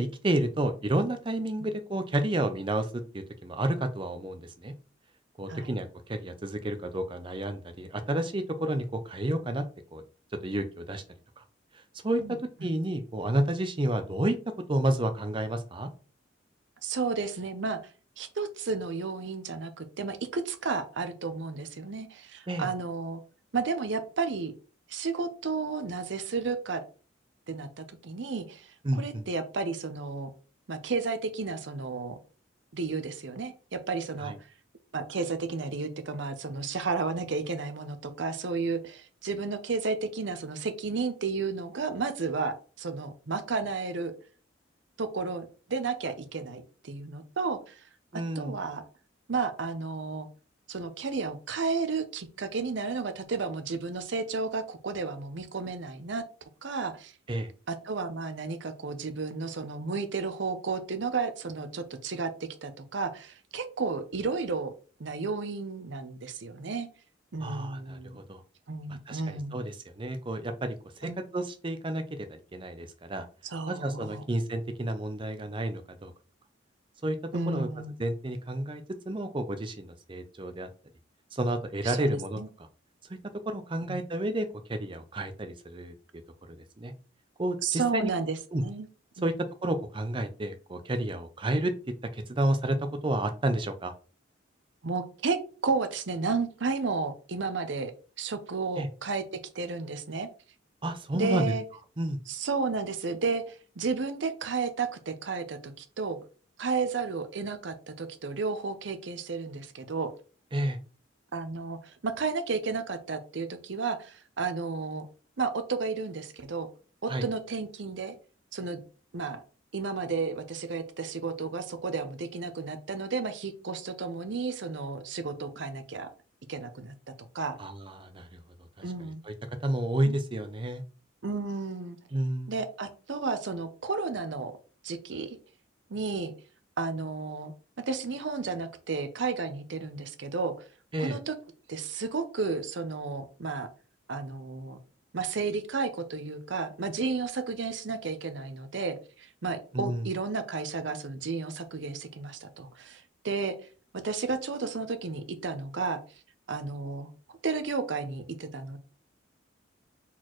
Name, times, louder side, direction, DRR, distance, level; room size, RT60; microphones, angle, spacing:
voice 1, 0.0-4.7 5.4-9.6 9.9-10.0 10.4-11.0 11.4-11.5 11.7-14.4 14.7-15.9 22.5-22.7 28.8-29.2 34.2-34.4 48.1-48.6 57.3-57.5 67.4-68.4 68.9-73.3 73.7-76.1 77.0-77.2 77.5-77.7 78.0-80.7 81.3-82.4 83.1-83.2 83.5-85.9 86.5-86.9 87.4-88.1 88.5-88.6 89.2-89.3 89.6-91.7 92.1-93.9 98.8-98.9 100.8-101.5 102.0-102.2 110.5-110.8 117.1-117.2 127.6-128.4 129.0-129.3 129.6-130.8 132.1-132.6 140.9-141.2 149.7-150.0, right 1 dB, 25° right, 8 dB, 0.5 m, -31 dB
voice 2, 16.8-17.8 18.2-23.2 23.5-24.5 24.9-26.8 27.5-30.3 30.7-32.2 32.7-34.3 34.9-44.1 45.0-47.8 48.4-48.8 49.3-50.3 50.7-56.2 56.6-57.1 57.7-64.7 65.0-66.9 67.3-68.2 68.7-69.6 71.0-71.2 73.4-74.2 77.3-77.9 81.8-82.1 82.4-82.5 83.9-84.0 87.6-88.9 94.8-97.9 98.2-99.2 99.5-100.3 101.1-101.6 102.3-106.2 106.6-110.1 111.3-115.1 115.4-116.7 117.0-118.1 118.5-118.8 119.1-119.4 119.7-126.1 126.5-126.9 127.3-127.6 128.8-129.2 130.1-130.2 131.2-132.0 132.5-134.5 134.8-135.4 135.9-136.3 136.8-140.5 141.0-141.3 141.7-143.7 144.1-144.8 145.1-153.6 154.0-156.0 156.5-157.1 157.4-158.8, right 4 dB, 65° right, 10 dB, 0.6 m, -32 dB
4.3 x 4.1 x 3.0 m, 0.37 s
head